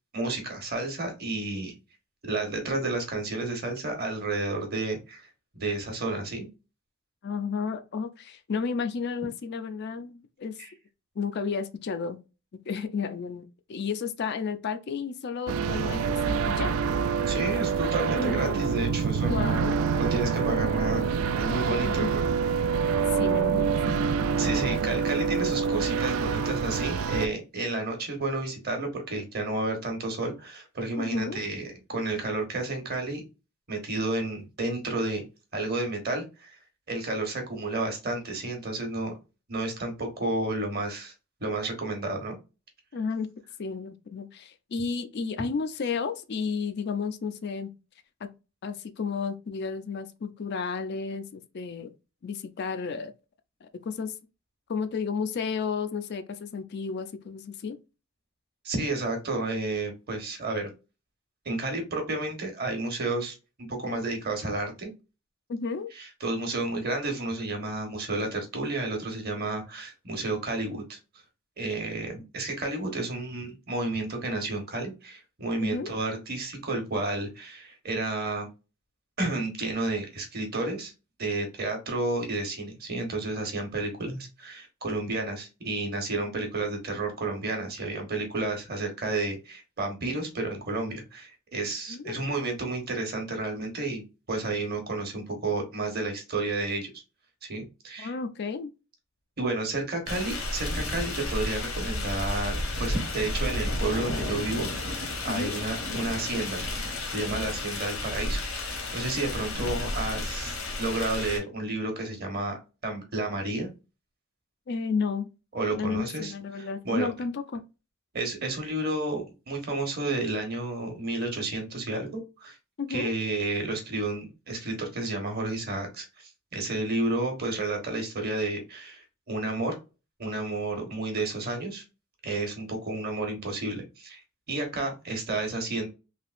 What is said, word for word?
música, salsa y las letras de las canciones de salsa alrededor de, de esa zona, ¿sí? Ajá. Oh, no me imagino algo así, la verdad. Es, nunca había escuchado. Y eso está en el parque y solo, bueno, ahí se escucha. Sí, es totalmente gratis, de hecho, eso Wow. no tienes que pagar nada. Es muy bonito, ¿no? Sí, me imagino. Sí, sí, Cali, Cali tiene sus cositas bonitas así. Eh, en la noche es bueno visitarlo porque ya no va a haber tanto sol, porque Ujú. imagínate, con el calor que hace en Cali, metido en, dentro de algo de metal, el calor se acumula bastante, ¿sí? Entonces no, no es tampoco lo más, lo más recomendado, ¿no? Ah, sí, me imagino. Y, y hay museos y, digamos, no sé, a- así como actividades más culturales, este, visitar eh, cosas, como te digo, museos, no sé, casas antiguas y cosas así. Sí, exacto. Eh, pues a ver, en Cali propiamente hay museos un poco más dedicados al arte. Ujú. Dos museos muy grandes, uno se llama Museo de la Tertulia, el otro se llama Museo Caliwood. Eh, es que Caliwood es un movimiento que nació en Cali, un Ujú. movimiento artístico el cual era lleno de escritores de teatro y de cine, ¿sí? Entonces hacían películas colombianas y nacieron películas de terror colombianas y habían películas acerca de vampiros, pero en Colombia. Es, es un movimiento muy interesante realmente y pues ahí uno conoce un poco más de la historia de ellos, ¿sí? Ah, ok. Y bueno, cerca a Cali, cerca a Cali te podría recomendar, pues de hecho en el pueblo donde yo vivo hay Ujú. una, una hacienda, se llama la Hacienda del Paraíso. No sé si de pronto has logrado leer un libro que se llama La, La María Eh, no, o lo no, no me suena, conoces. la verdad. No, Bueno, tampoco. es, es un libro muy famoso del año mil ochocientos y algo, Ujú. que lo escribió un escritor que se llama Jorge Isaacs. Ese libro pues relata la historia de un amor, un amor muy de esos años, es un poco un amor imposible. Y acá está esa hacienda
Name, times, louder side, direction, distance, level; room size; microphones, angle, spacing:
voice 1, 0.1-1.7 2.2-6.5 10.6-10.7 17.3-19.5 20.0-22.3 24.4-33.2 33.7-35.2 35.5-36.6 36.9-39.2 39.5-41.1 41.4-42.4 58.6-60.7 61.4-64.9 66.0-71.0 71.6-78.5 79.2-80.9 81.2-97.0 97.4-98.1 99.4-106.6 107.1-112.6 112.8-113.7 115.5-117.1 118.1-122.6 122.9-129.8 130.2-131.8 132.2-134.2 134.5-135.9, right 2 dB, 50° right, 1.2 m, -31 dB
voice 2, 7.2-10.6 11.2-12.2 12.7-16.8 18.1-18.6 19.2-19.8 20.5-20.6 21.6-22.1 23.1-24.0 31.0-31.4 42.9-43.3 43.6-47.7 48.2-48.3 48.6-51.9 52.2-53.1 53.6-54.1 54.7-57.8 65.5-65.9 75.6-75.9 91.9-92.3 98.0-98.7 105.3-105.6 114.7-115.3 115.7-117.6 122.8-123.1, left 5 dB, 55° left, 0.4 m, -32 dB
sound 1, 15.5-27.3, right 6 dB, 80° right, 0.3 m, -26 dB
sound 2, 100.1-111.4, left 2 dB, 80° left, 1.3 m, -32 dB
3.3 x 2.7 x 2.5 m
head